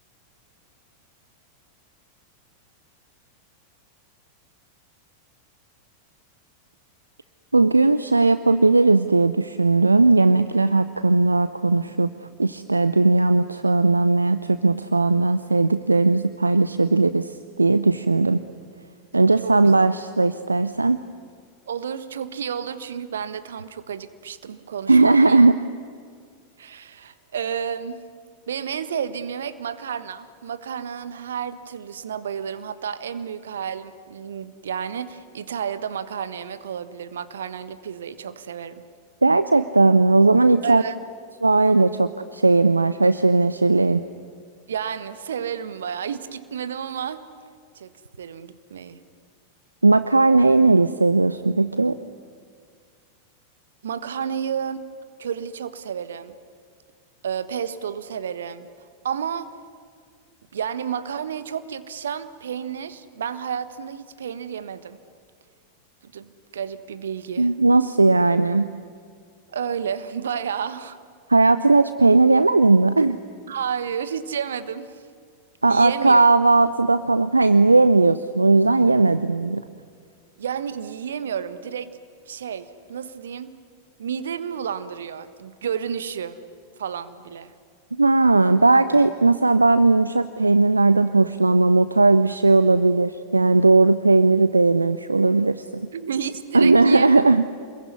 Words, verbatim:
Bugün şey yapabiliriz diye düşündüm. Yemekler hakkında konuşup işte dünya mutfağından veya Türk mutfağından sevdiklerimizi paylaşabiliriz diye düşündüm. Önce Çok sen güzel. başla istersen. Olur, çok iyi olur çünkü ben de tam çok acıkmıştım. Konuşmak iyi. Ee, Benim en sevdiğim yemek makarna. Makarnanın her türlüsüne bayılırım. Hatta en büyük hayalim yani İtalya'da makarna yemek olabilir. Makarna ile pizzayı çok severim. Gerçekten mi? O zaman İtalyan Evet. mutfağıyla çok şeyim var. Haşır neşirliyim. Yani severim bayağı. Hiç gitmedim ama çok isterim gitmeyi. Makarnayı neyi seviyorsun peki? Makarnayı körili çok severim. Ee, pestolu severim. Ama yani makarnaya çok yakışan peynir. Ben hayatımda hiç peynir yemedim. Bu da garip bir bilgi. Nasıl yani? Öyle bayağı. Hayatında hiç peynir yemedin mi? Hayır hiç yemedim. Aa, Yiyemiyorum. kahvaltıda falan. Ha, yiyemiyorsun. O yüzden yemedim yani. Yani yiyemiyorum. Direkt şey nasıl diyeyim? Midemi bulandırıyor. Görünüşü falan bile. Ha, belki mesela ben yumuşak peynirlerden hoşlanmam. O tarz bir şey olabilir. Yani doğru peyniri de yememiş olabilirsin. Hiç direkt yiyemiyorum.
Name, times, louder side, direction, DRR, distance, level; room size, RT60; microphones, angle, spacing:
voice 1, 7.5-12.1 12.4-18.4 19.1-21.0 24.9-25.6 39.2-40.8 41.4-44.0 49.8-52.0 67.4-68.7 71.3-73.2 75.6-79.6 88.0-95.9 96.5-97.5, right 3 dB, 80° right, 13 dB, 0.6 m, -17 dB
voice 2, 19.4-19.7 21.7-25.4 26.6-28.0 28.5-38.9 40.6-41.0 44.7-47.2 47.7-47.9 48.2-49.0 53.8-54.8 55.2-56.4 57.2-58.7 59.0-59.5 60.5-65.0 66.0-67.5 69.5-71.0 73.5-75.0 75.7-76.3 80.4-81.9 82.2-83.5 84.0-86.4 86.8-87.5 95.9-97.2, right 8 dB, 65° right, 13 dB, 1.3 m, -31 dB
27.0 x 22.0 x 9.7 m, 2.1 s
figure-of-eight pair, 90°, 0 cm